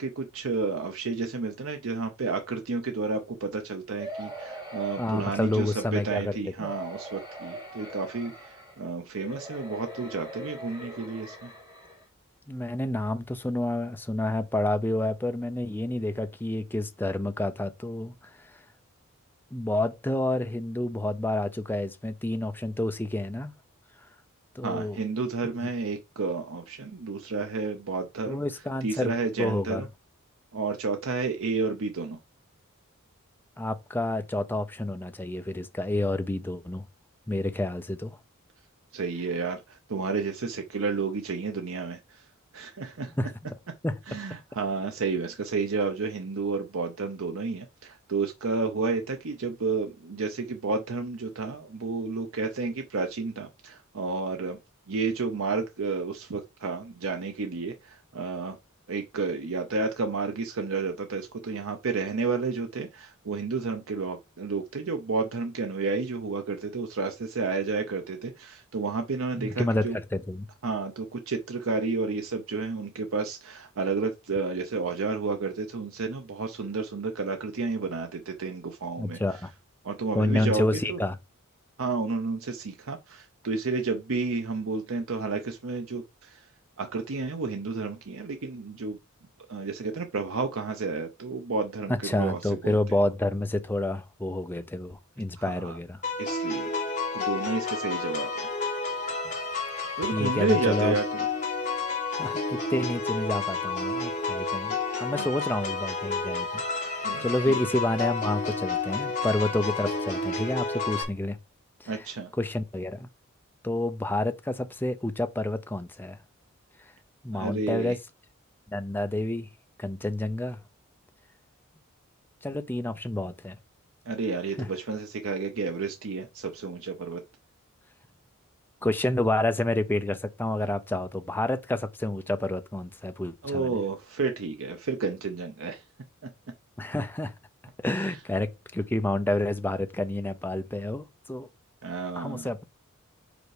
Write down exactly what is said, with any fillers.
के कुछ अवशेष जैसे मिलते हैं ना, जहाँ पे आकृतियों के द्वारा आपको पता चलता है कि अ, हाँ, मतलब पुरानी जो लोग उस समय क्या सभ्यताएँ थी करते थे। हाँ, उस वक़्त की। तो ये काफ़ी अ, फ़ेमस है और बहुत लोग जाते भी हैं घूमने के लिए इसमें। मैंने नाम तो सुना सुना है, पढ़ा भी हुआ है, पर मैंने ये नहीं देखा कि ये किस धर्म का था। तो बौद्ध और हिंदू बहुत बार आ चुका है इसमें, तीन ऑप्शन तो उसी के हैं ना। हाँ, तो हिंदू धर्म है एक ऑप्शन, दूसरा है बौद्ध धर्म, तो इसका आंसर तीसरा है वो जैन होगा। धर्म और चौथा है ए और बी दोनों। आपका चौथा ऑप्शन होना चाहिए फिर इसका, ए और बी दोनों, मेरे ख्याल से तो। सही है यार, तुम्हारे जैसे सेक्युलर लोग ही चाहिए दुनिया में। हाँ सही है, इसका सही जवाब जो हिंदू और बौद्ध धर्म दोनों ही है। तो उसका हुआ ये था कि जब अ, जैसे कि बौद्ध धर्म जो था वो लोग कहते हैं कि प्राचीन था, और ये जो मार्ग अ, उस वक्त था जाने के लिए अ, एक यातायात का मार्ग ही समझा जाता था इसको। तो यहाँ पे रहने वाले जो थे वो हिंदू धर्म के लोग लोग थे, जो बौद्ध धर्म के अनुयायी जो हुआ करते थे उस रास्ते से आया जाया करते थे। तो वहां पे इन्होंने देखा उनकी कि मदद जो करते थे। हाँ, तो कुछ चित्रकारी और ये सब जो है उनके पास अलग अलग जैसे औजार हुआ करते थे, उनसे ना बहुत सुंदर सुंदर कलाकृतियां ये बना देते थे इन गुफाओं में। अच्छा, और तुम तो अभी भी उनने उनसे वो जाओगे तो सीखा। हाँ, उन्होंने उनसे सीखा। तो इसीलिए जब भी हम बोलते हैं तो हालांकि उसमें जो आकृतियां हैं वो हिंदू धर्म की हैं, लेकिन जो अ, जैसे कहते हैं ना प्रभाव कहाँ से आया, तो वो बौद्ध धर्म के अच्छा, प्रभाव से तो फिर वो बोलते हैं। बौद्ध धर्म से थोड़ा वो हो गए थे, वो इंस्पायर हाँ, वगैरह। इसलिए तो दोनों ही इसके सही जवाब है। तो ठीक है, घूमने नहीं फिर चलो जाते यार अब। तुम। इतने नीचे नहीं जा पाता हूँ मैं, क्या ही कहें। अब मैं सोच रहा हूँ इस बार कहीं जाए तो। चलो फिर इसी बहाने हम वहाँ को चलते हैं, पर्वतों की तरफ चलते हैं, ठीक है, आपसे पूछने के लिए अच्छा। क्वेश्चन वगैरह। तो भारत का सबसे ऊंचा पर्वत कौन सा है? अरे, माउंट एवरेस्ट, नंदा देवी, कंचनजंगा। चलो तीन ऑप्शन बहुत है। अरे यार ये तो बचपन से सिखाया गया कि एवरेस्ट ही है सबसे ऊंचा पर्वत। क्वेश्चन दोबारा से मैं रिपीट कर सकता हूँ अगर आप चाहो तो। भारत का सबसे ऊंचा पर्वत कौन सा है, पूछा मैंने। ओ फिर ठीक है, फिर कंचनजंगा है। करेक्ट, क्योंकि माउंट एवरेस्ट भारत का नहीं है, नेपाल पे है वो, तो हम हाँ, उसे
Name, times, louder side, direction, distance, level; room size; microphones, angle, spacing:
voice 1, 0.0-11.5 24.6-28.4 28.8-29.9 30.5-32.2 38.9-42.2 42.5-43.1 44.1-54.6 54.9-58.6 58.9-70.0 70.6-79.2 79.8-81.0 81.8-86.5 86.8-89.0 89.5-92.8 95.5-95.8 96.2-96.7 97.1-98.5 100.0-101.2 105.1-105.3 106.7-107.6 111.9-112.3 117.3-117.9 124.1-127.2 133.4-135.8 137.9-138.2 141.8-142.5, right 4 dB, 70° right, 0.7 m, -31 dB
sound 1, 4.0-6.1 6.6-8.8 9.2-12.0 12.6-12.7 13.0-13.1, right 1 dB, 20° right, 2.9 m, -42 dB
voice 2, 5.0-6.7 12.5-18.1 19.5-23.5 24.6-25.0 28.3-29.1 29.4-29.8 33.6-36.8 37.3-38.2 43.2-43.3 43.8-44.0 69.3-69.9 70.1-70.5 79.0-79.5 80.1-81.2 91.9-96.0 99.2-99.3 100.0-101.0 102.1-111.4 111.8-111.9 112.4-113.1 113.6-116.2 117.2-118.0 118.7-119.5 119.8-120.6 122.4-123.6 124.6-124.7 128.8-133.8 136.8-137.3 137.8-141.5 142.2-142.6, left 1 dB, 10° left, 0.6 m, -29 dB
sound 2, 96.0-111.0, left 4 dB, 35° left, 2.1 m, -30 dB
5.1 x 4.5 x 4.8 m
head